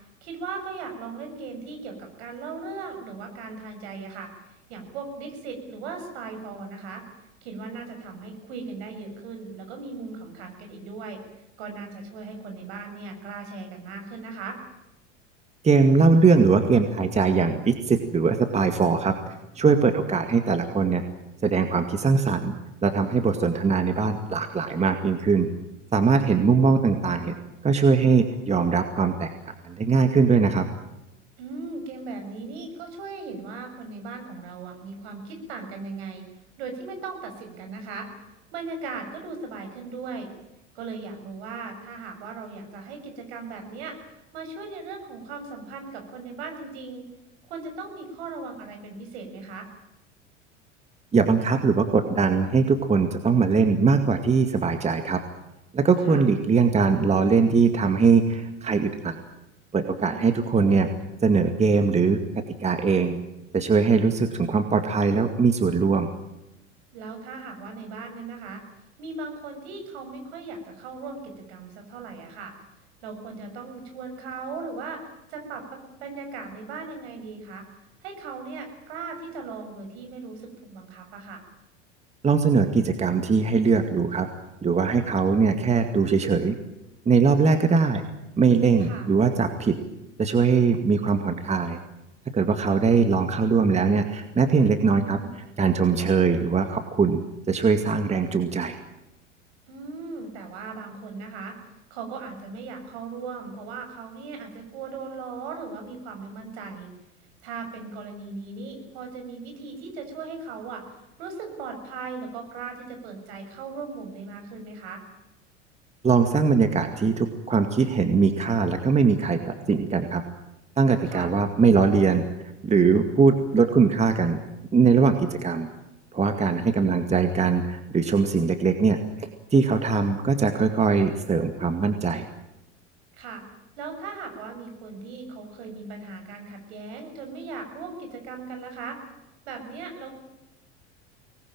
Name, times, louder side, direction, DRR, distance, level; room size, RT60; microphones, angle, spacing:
voice 1, 0.2-4.3 4.7-7.0 7.4-11.2 11.6-14.6 31.4-36.3 36.6-38.1 38.5-40.3 40.8-44.1 44.3-47.0 47.5-49.7 56.0-56.2 60.0-60.6 66.9-68.6 69.0-72.5 73.0-77.6 78.0-81.4 88.8-89.1 94.9-95.3 99.7-101.6 101.9-106.9 107.4-115.0 121.0-121.3 126.4-127.0 133.1-133.4 133.8-139.0 139.5-140.2, right 4 dB, 60° right, 4 dB, 7.0 m, -38 dB
voice 2, 15.6-21.0 21.4-22.6 22.8-25.5 25.9-27.3 27.6-29.3 29.6-30.6 51.1-55.2 55.7-59.1 59.7-60.9 61.2-62.2 62.6-63.2 63.5-66.1 82.2-84.3 84.6-86.6 87.1-88.0 88.4-89.8 90.2-91.8 92.3-95.2 95.6-97.2 97.5-98.8 116.0-120.2 120.8-122.2 122.6-124.4 124.7-125.7 126.1-129.0 129.5-132.3, right 5 dB, 20° right, 7 dB, 2.1 m, -21 dB
24.0 x 20.0 x 9.1 m, 0.93 s
figure-of-eight pair, 80°, 36 cm